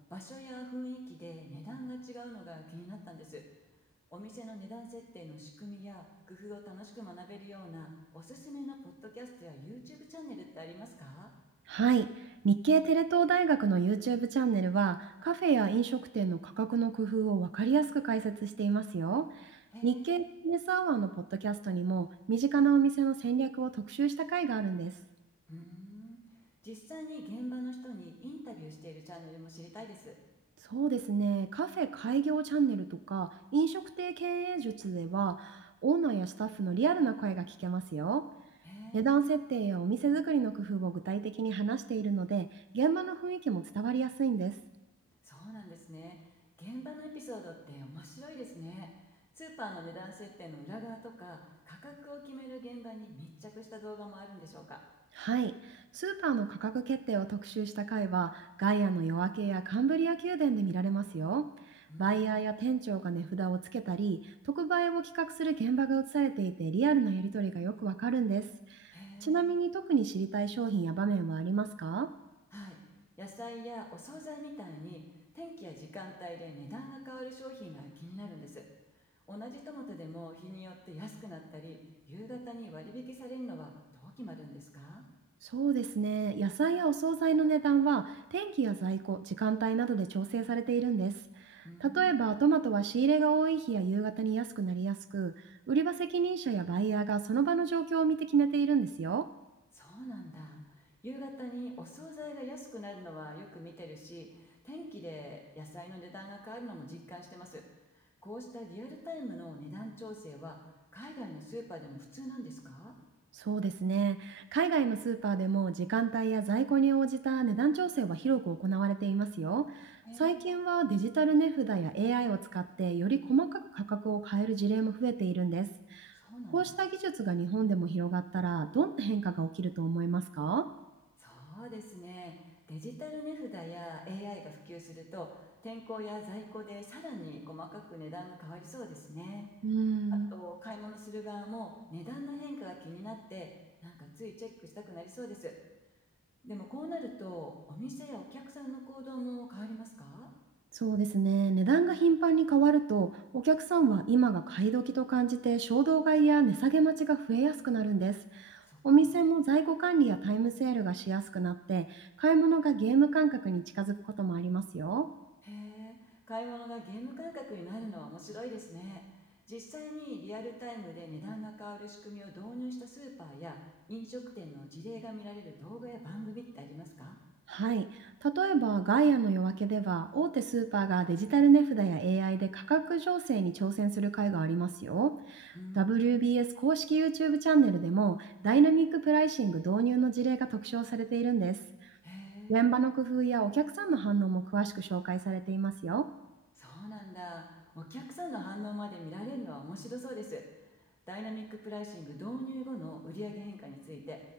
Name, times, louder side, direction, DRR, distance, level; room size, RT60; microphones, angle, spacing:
voice 1, 0.1-3.4 4.1-11.3 19.7-20.2 25.5-26.2 26.6-30.1 38.6-39.1 45.2-46.2 46.6-48.9 49.4-51.4 51.7-54.8 61.9-62.6 68.9-69.5 72.5-72.8 73.2-75.0 75.3-78.6 79.3-81.8 82.1-85.0 91.6-92.3 99.7-107.6 108.0-110.6 110.9-113.0 120.0-120.5 126.1-126.7 131.2-139.5 140.3-143.5 143.8-145.6 146.4-150.3 158.7-158.8 165.4-169.0 169.5-173.6 173.9-177.2 185.5-186.3 192.0-192.7 196.6-200.7 201.1-204.2, equal, 10° left, 0 dB, 1.7 m, -44 dB
voice 2, 11.7-12.1 12.4-19.5 19.8-24.9 30.7-38.3 38.9-42.5 42.7-44.5 55.2-61.5 62.0-64.2 64.5-68.8 69.2-72.1 85.5-91.2 91.5-95.3 95.7-99.3 113.3-126.1 126.5-130.7 139.6-140.3 150.7-165.1 177.5-191.6 192.5-196.1, right 6 dB, 50° right, 12 dB, 0.3 m, -29 dB
15.0 x 7.6 x 5.5 m, 1.1 s
head